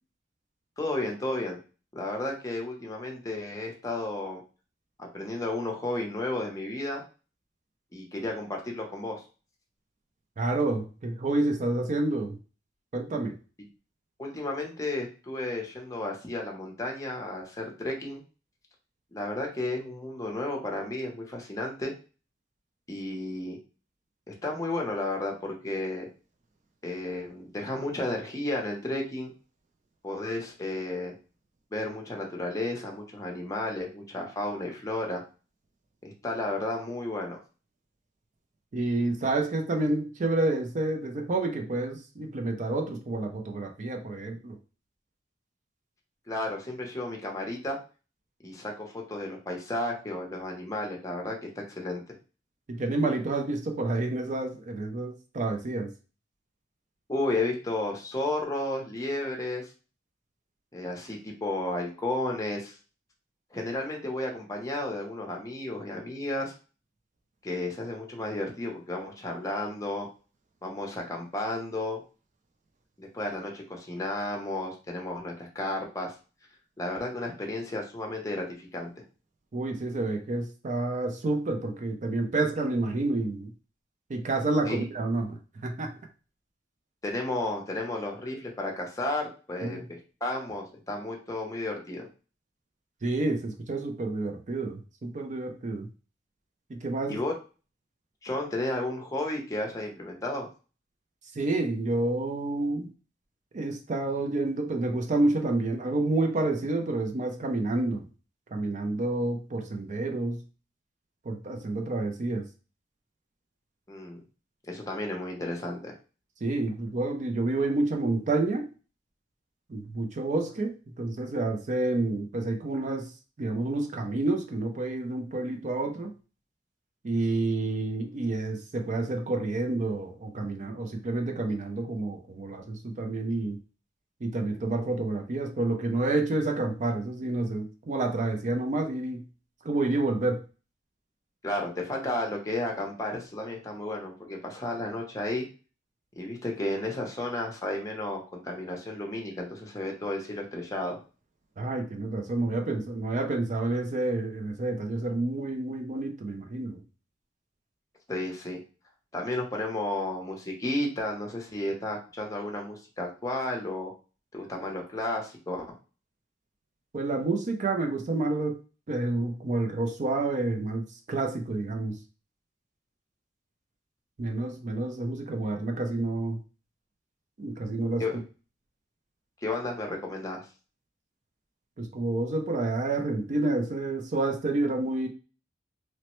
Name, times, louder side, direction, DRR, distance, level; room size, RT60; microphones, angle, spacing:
voice 1, 0.8-1.6 1.9-4.4 5.0-7.0 7.9-9.2 14.2-18.2 19.1-21.9 22.9-23.6 24.3-26.1 26.8-29.3 30.0-31.1 31.7-35.2 36.0-37.4 46.3-47.8 48.4-52.0 57.1-59.7 60.7-62.8 63.5-66.5 67.4-70.1 70.6-72.0 73.0-76.2 76.8-78.9 84.6-84.8 87.0-89.8 90.2-92.1 97.1-97.3 98.2-100.5 113.9-114.2 114.7-116.0 141.4-145.5 146.1-151.0 158.1-158.6 159.1-163.9 164.3-165.7 178.0-178.1 179.4-180.5, left 1 dB, 20° left, 0 dB, 0.7 m, -33 dB
voice 2, 10.4-12.4 12.9-13.4 38.7-44.6 52.7-55.9 79.5-83.5 84.1-85.9 89.6-89.9 93.0-95.9 96.7-97.2 101.3-102.9 103.5-108.1 108.5-110.4 111.2-112.5 116.4-118.7 119.7-123.1 123.4-126.1 127.0-133.6 134.2-139.2 139.6-140.4 151.6-156.8 166.9-168.6 168.9-172.0 174.2-176.4 177.4-178.0 181.8-185.1, right 2 dB, 40° right, 4 dB, 0.4 m, -29 dB
3.1 x 2.1 x 3.0 m, 0.34 s
head